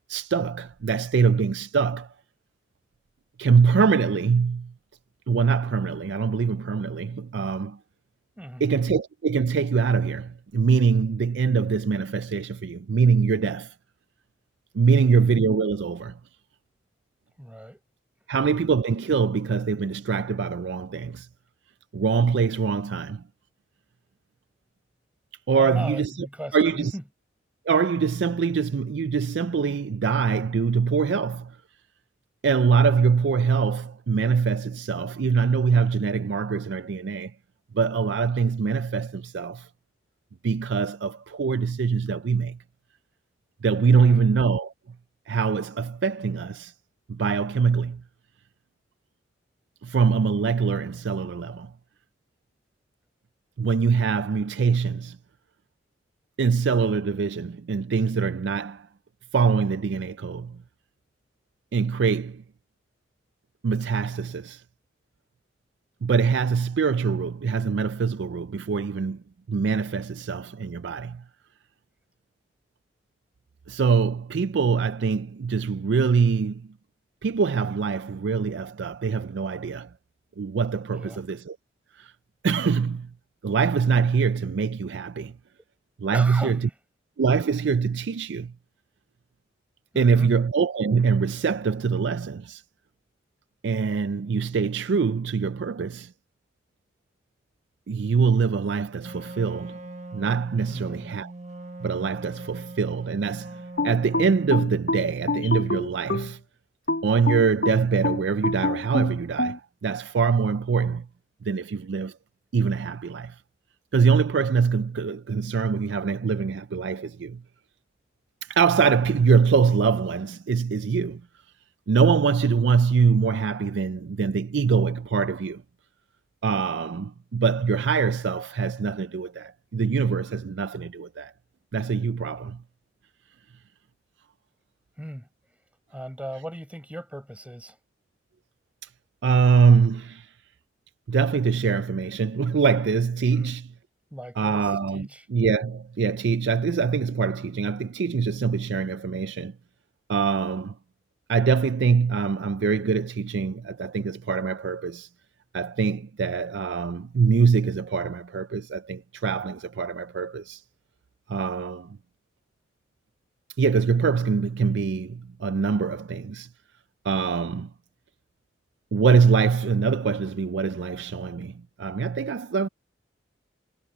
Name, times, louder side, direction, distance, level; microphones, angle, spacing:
voice 1, 0.1-2.1 3.4-4.7 5.3-7.8 8.6-13.7 14.7-16.2 18.3-21.3 21.9-23.2 25.5-26.3 26.5-26.9 27.7-31.6 32.4-37.3 37.7-39.7 40.4-42.6 43.6-44.7 45.3-46.7 47.1-48.0 49.8-51.7 53.6-55.2 56.4-58.9 59.3-60.6 61.7-62.4 63.6-64.6 66.0-69.2 69.5-71.2 73.7-76.7 77.2-79.9 80.4-81.6 82.0-82.1 82.4-83.1 83.4-85.3 86.0-86.7 87.2-88.5 90.0-92.6 93.6-96.1 97.9-99.9 100.1-101.3 101.8-106.4 107.0-111.1 111.4-112.1 112.5-113.4 113.9-117.4 118.4-121.2 121.9-125.6 126.4-131.3 131.7-132.6 136.3-136.4 139.2-140.3 141.1-143.7 144.4-149.5 150.1-150.7 151.3-155.1 155.5-160.6 161.3-161.9 163.6-166.5 167.0-167.7 168.9-172.7, right 5 dB, 75° right, 0.4 m, -23 dB
voice 2, 8.4-8.7 14.8-15.2 17.4-17.8 25.5-27.0 43.9-44.2 80.9-81.2 86.1-86.7 89.9-90.3 100.7-101.2 135.0-135.3 135.9-137.8 143.3-143.6 144.1-145.3, equal, 5° right, 6.4 m, -38 dB
Wind instrument woodwind instrument, 99.0-104.9, right 2 dB, 40° right, 1.3 m, -41 dB
sound 1, 103.8-106.4 106.9-109.6, left 2 dB, 60° left, 2.0 m, -26 dB
head